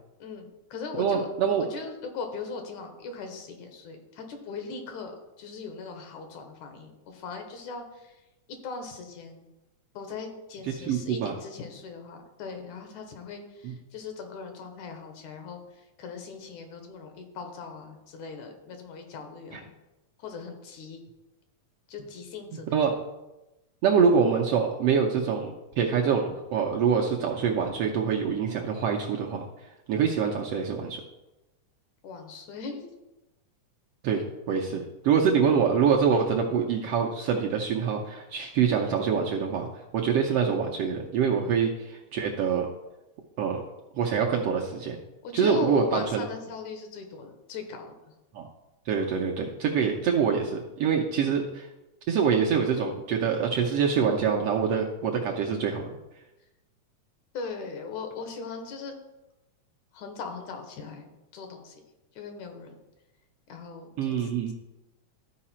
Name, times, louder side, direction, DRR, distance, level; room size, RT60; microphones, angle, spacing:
voice 1, 0.2-1.3 1.6-8.1 8.5-9.5 9.9-15.6 16.0-19.7 20.2-21.0 21.9-22.8 30.0-30.1 32.0-32.9 45.2-47.9 51.2-51.3 57.3-58.9 59.9-61.8 62.2-62.7 63.5-64.5, left 4 dB, 80° left, 5 dB, 2.5 m, -39 dB
voice 2, 1.0-1.6 10.6-11.4 13.6-13.8 19.5-19.6 22.5-22.9 23.8-29.4 29.9-31.0 34.0-42.7 43.4-43.6 43.9-45.0 45.3-46.3 48.3-48.5 48.9-51.7 52.1-55.9 64.0-64.5, right 6 dB, 75° right, 0 dB, 1.5 m, -25 dB
12.5 x 4.8 x 4.3 m, 1.0 s
omnidirectional pair, 3.4 m